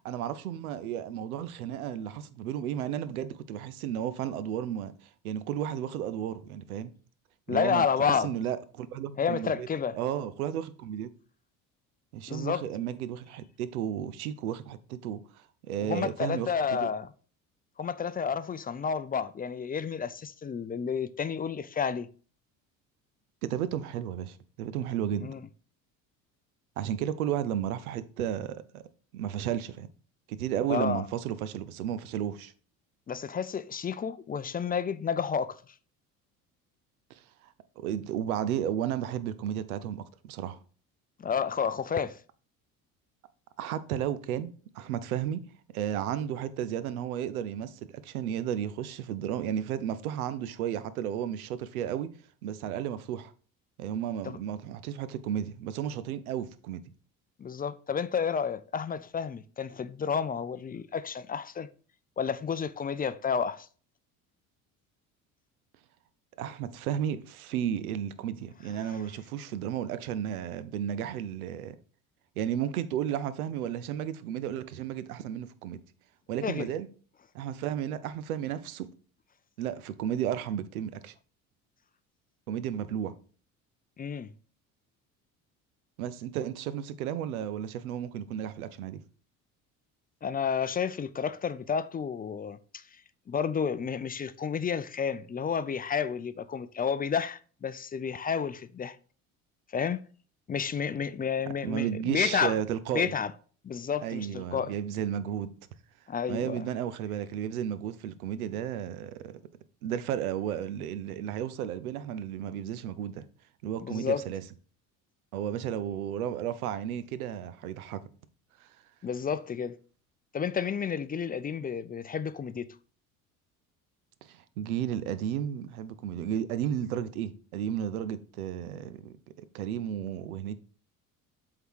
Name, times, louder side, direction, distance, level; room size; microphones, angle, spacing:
voice 1, 0.0-6.9 7.5-9.7 9.9-11.1 12.1-16.9 23.4-25.3 26.8-28.8 29.1-29.9 30.3-32.5 37.1-40.6 43.6-44.5 44.7-45.4 45.7-52.1 52.4-53.3 53.8-56.8 66.4-71.7 72.4-75.8 76.3-76.9 77.3-78.9 79.6-81.1 82.5-83.1 86.0-89.0 101.6-103.1 104.0-105.5 106.3-109.4 109.8-113.2 113.6-114.4 115.3-118.1 118.6-118.7 124.3-130.6, right 10 dB, 85° right, 0.7 m, -33 dB
voice 2, 7.5-8.3 9.2-10.0 12.3-12.6 15.8-17.1 17.8-22.1 25.2-25.4 30.7-31.1 33.1-35.6 41.2-42.2 54.2-54.4 57.4-61.7 62.2-63.7 76.4-76.7 84.0-84.3 90.2-92.8 93.3-99.0 99.7-100.0 100.5-102.6 102.9-103.3 103.6-104.7 106.1-106.7 113.8-114.3 119.0-119.7 120.3-122.8, left 6 dB, 20° left, 0.5 m, -30 dB
7.9 x 3.8 x 4.6 m
hypercardioid pair, 65°, 42 cm